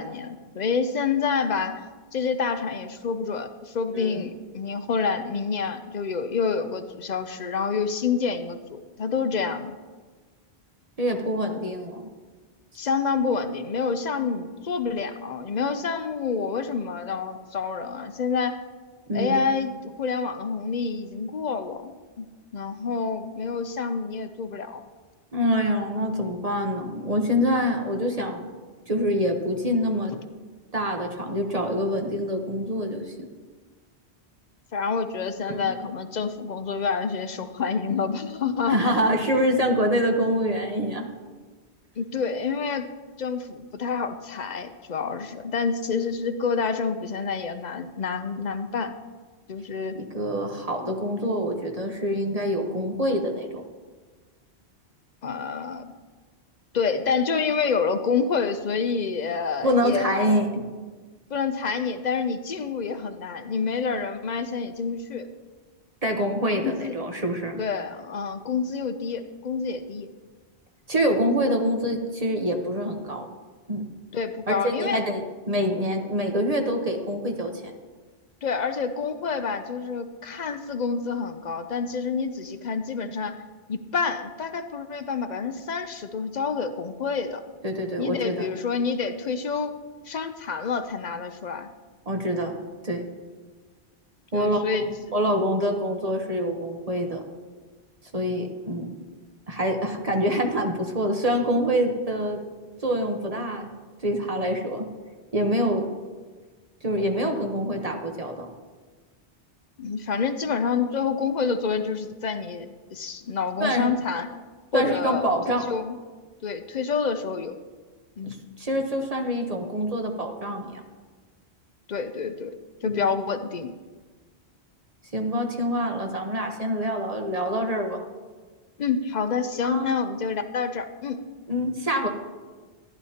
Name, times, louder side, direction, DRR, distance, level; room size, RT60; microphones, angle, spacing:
voice 1, 0.0-1.8 2.1-9.8 12.7-18.6 19.1-21.9 22.2-22.3 22.5-24.8 34.7-39.0 42.0-42.9 43.2-48.9 49.5-49.9 55.2-55.9 56.7-60.4 61.3-65.3 66.6-67.0 67.6-70.1 74.1-75.0 78.4-83.4 83.7-87.4 88.0-89.7 90.1-91.7 94.3-94.8 109.8-114.3 114.7-115.3 115.7-116.0 116.4-117.6 118.2-118.4 121.9-122.5 122.8-123.7 128.8-131.2, left 5 dB, 50° left, 9 dB, 0.6 m, -28 dB
voice 2, 3.9-4.2 11.0-12.1 19.1-19.4 25.3-28.5 28.9-30.1 30.7-33.1 35.5-35.7 38.7-41.1 50.1-53.6 59.6-60.6 66.0-67.6 70.9-73.3 73.7-73.8 74.5-77.7 87.6-88.5 92.1-92.6 92.8-93.0 94.3-94.8 95.1-97.2 98.1-99.0 99.5-102.4 102.8-103.7 104.0-104.9 105.3-105.9 106.8-108.5 113.6-113.9 114.7-115.7 118.2-120.8 122.8-123.0 125.1-128.0 129.6-129.9 131.5-132.1, equal, 35° right, 3 dB, 1.0 m, -25 dB
14.5 x 10.5 x 2.8 m, 1.4 s
omnidirectional pair, 1.1 m